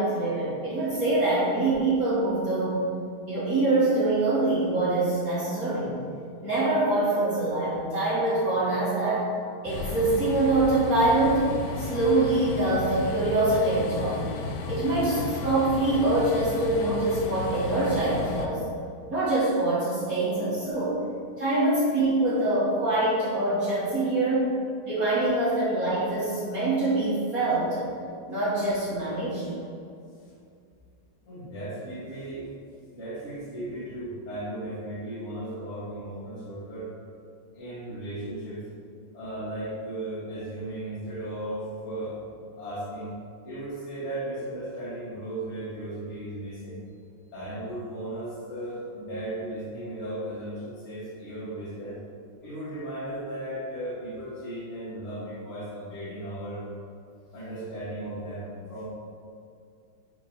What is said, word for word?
Later. It would say that we people who took, you know, years doing only what is necessary, never what feels alive. Time would warn us that existing on autopilot slowly dulls the curiosity of joy. It might softly urge us to notice what energizes us, not just what sustains us. So, time would speak with a quiet urgency here, reminding us that life is meant to be felt, not just managed. Hmm, That's deeply that feels deeply true. Time would definitely warn us about emotional shortcut in relationships, uh, like uh, assuming instead of uh, asking. It would say that misunderstanding grows where curiosity is missing. Time would warn us uh, that listening without assumption saves year of wastage. It would remind us that uh, people change and love requires updating our understanding of them from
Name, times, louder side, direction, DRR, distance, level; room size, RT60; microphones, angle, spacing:
voice 1, 0.0-2.9 3.3-6.0 6.4-9.3 9.6-11.4 11.8-14.1 14.7-18.6 19.1-21.0 21.4-24.5 24.9-27.9 28.3-29.4, right 2 dB, 50° right, -10 dB, 1.6 m, -24 dB
Train, 9.7-18.5, left 4 dB, 70° left, 1.1 m, -34 dB
voice 2, 31.2-32.4 32.9-36.9 37.5-38.6 39.1-42.2 42.6-43.1 43.4-46.8 47.3-52.0 52.4-56.6 57.3-58.8, right 1 dB, 40° left, -8 dB, 1.4 m, -36 dB
9.0 x 3.0 x 4.2 m, 2.4 s
omnidirectional pair, 2.1 m